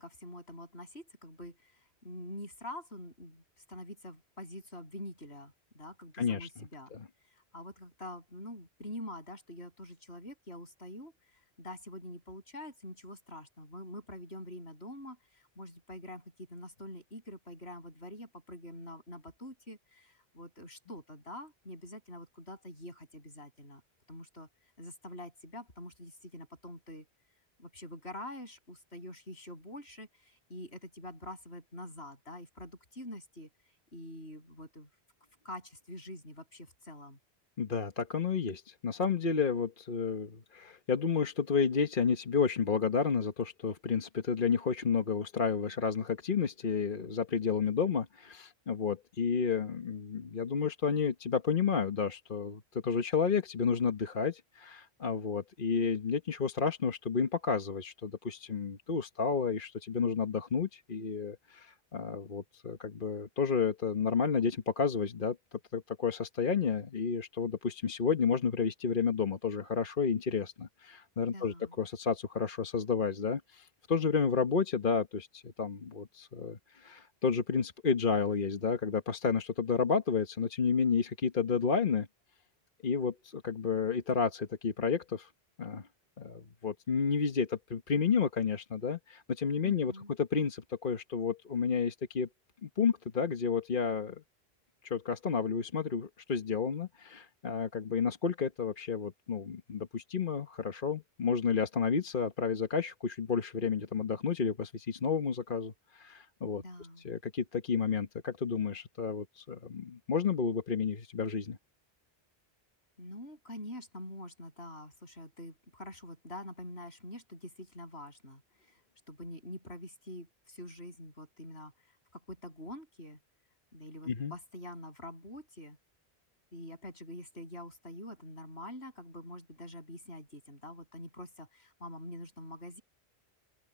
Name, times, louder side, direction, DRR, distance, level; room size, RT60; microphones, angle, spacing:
voice 1, 0.0-6.9 7.3-23.8 24.1-24.5 24.8-27.1 27.6-33.5 33.9-34.9 35.4-37.2 71.3-71.8 89.6-90.1 106.5-107.0 113.0-118.8 119.1-123.2 123.7-125.8 126.5-132.8, left 1 dB, 75° left, 8.0 m, -46 dB
voice 2, 6.1-6.5 6.9-7.0 37.6-65.4 65.7-82.1 82.8-85.3 85.6-85.8 86.2-89.9 90.2-92.3 92.6-94.2 94.8-106.6 107.0-111.6 124.1-124.3, left 6 dB, 55° left, 1.3 m, -31 dB
open air
omnidirectional pair, 1.1 m